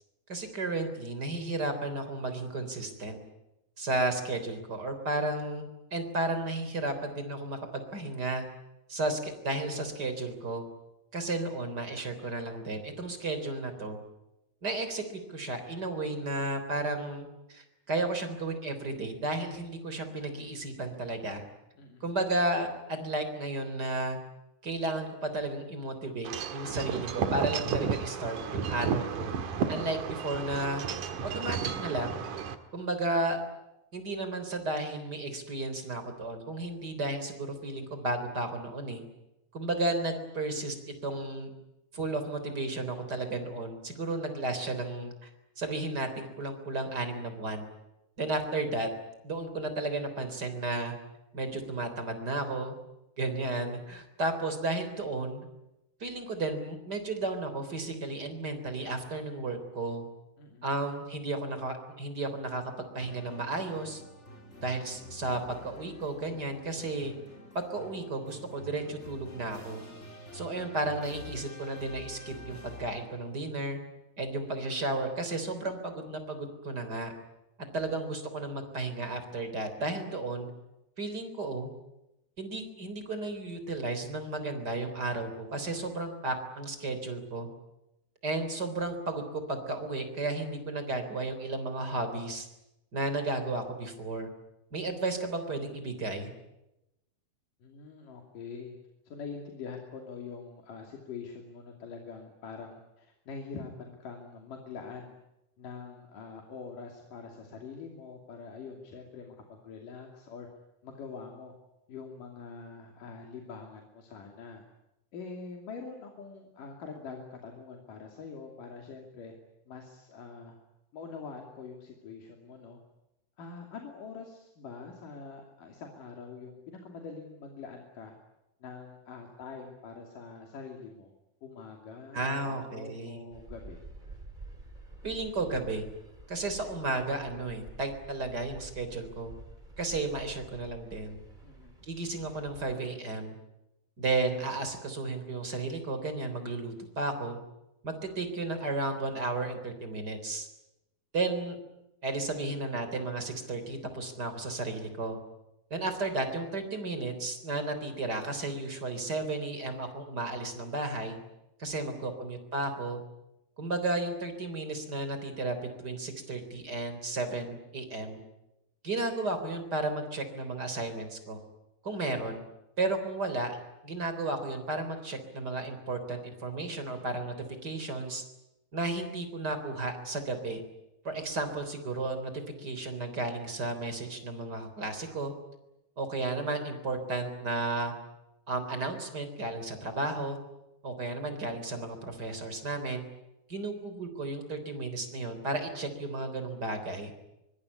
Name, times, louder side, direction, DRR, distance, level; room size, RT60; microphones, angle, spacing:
voice 1, 0.3-3.2 3.8-7.6 7.9-8.4 8.9-10.7 11.1-14.0 14.6-15.0 15.3-21.4 22.0-24.2 24.6-29.3 29.7-30.8 31.2-32.2 32.7-33.4 33.9-39.0 39.5-40.8 41.0-41.5 41.9-45.3 45.6-47.6 48.2-48.9 49.2-50.9 51.3-52.8 53.2-55.5 56.0-60.0 60.6-62.6 62.9-64.0 64.6-67.1 67.5-69.8 70.3-73.8 74.2-77.1 77.7-80.5 81.0-81.7 82.4-87.5 88.2-92.5 92.9-94.3 94.7-96.3 132.1-133.2 135.0-135.9 136.3-139.3 139.8-141.2 141.8-143.4 144.0-147.4 147.8-150.5 151.1-151.6 152.0-155.2 155.7-161.2 161.6-163.0 163.6-168.2 168.8-171.4 171.8-172.4 172.8-173.6 173.8-177.3 177.6-178.2 178.7-180.6 181.0-185.3 186.0-187.9 188.5-190.4 190.8-193.1 193.5-197.1, right 2 dB, 30° right, 8 dB, 4.0 m, -33 dB
voice 2, 21.8-22.1 60.4-60.7 77.6-77.8 97.6-98.7 99.1-105.2 105.6-110.5 110.8-111.5 111.9-114.6 115.1-119.3 119.7-120.6 120.9-122.8 123.4-128.1 128.6-131.1 131.4-133.8 141.4-141.7, left 5 dB, 90° left, 2 dB, 4.4 m, -44 dB
Wind chime / Wind, 26.2-32.5, right 6 dB, 75° right, 3.2 m, -32 dB
sound 1, 63.0-73.4, left 1 dB, 20° left, 3.8 m, -48 dB
sound 2, 133.3-142.8, right 2 dB, 15° right, 2.9 m, -49 dB
24.5 x 23.5 x 9.7 m, 0.91 s
omnidirectional pair, 3.7 m